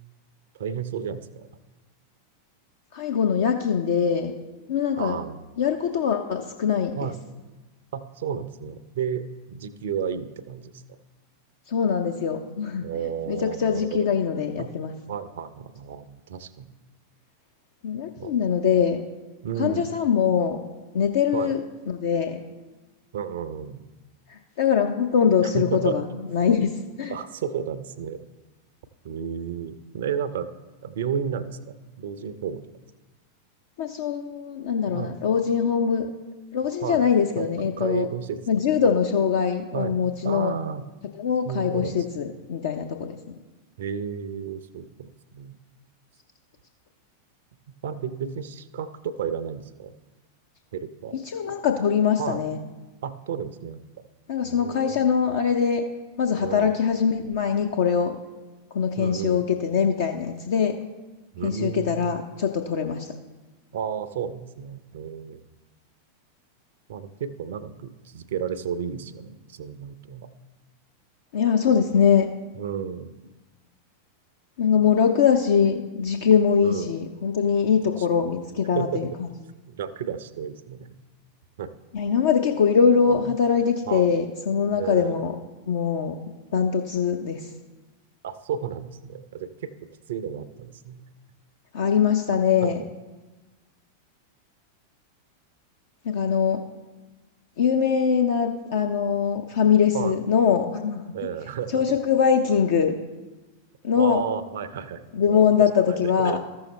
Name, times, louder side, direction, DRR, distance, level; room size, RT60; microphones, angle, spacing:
voice 1, 0.5-1.5 5.0-5.5 7.0-7.2 7.9-9.2 9.5-11.0 12.8-14.1 14.6-14.7 15.1-16.7 18.2-18.3 19.4-19.9 21.3-21.5 23.1-23.9 25.4-26.0 27.1-28.2 29.0-30.5 30.8-32.6 34.9-35.2 36.8-37.0 37.4-37.5 37.8-38.4 38.8-38.9 39.7-40.9 41.4-42.0 43.8-45.6 47.8-49.9 50.7-51.2 51.4-51.6 52.2-52.4 53.0-53.8 54.4-55.0 56.4-56.8 59.0-59.5 61.3-62.2 63.7-65.5 66.9-70.3 72.6-73.1 76.6-76.9 77.9-78.3 78.7-79.2 79.7-80.9 81.6-81.7 83.1-83.4 83.9-84.1 84.7-85.2 88.2-89.7 90.1-91.0 92.6-92.9 99.9-100.2 101.1-102.0 103.9-105.5 105.8-106.4, right 8 dB, 60° right, 11 dB, 0.5 m, -32 dB
voice 2, 2.9-4.3 4.7-5.2 5.6-7.1 11.7-12.9 13.3-14.9 17.8-19.0 19.6-20.6 20.9-21.6 21.9-22.4 24.3-26.0 26.3-27.1 33.8-36.1 36.5-38.1 38.5-40.5 41.2-43.1 51.3-52.6 54.3-55.8 56.2-58.2 58.7-60.7 61.4-63.1 71.3-72.3 74.6-79.1 81.9-85.3 85.7-86.2 86.5-87.5 91.7-92.8 96.0-96.6 97.6-101.0 101.7-102.9 103.8-104.2 105.1-106.4, left 7 dB, 55° left, 3 dB, 0.5 m, -22 dB
14.0 x 6.3 x 3.1 m, 1.2 s
figure-of-eight pair, 90°, 0 cm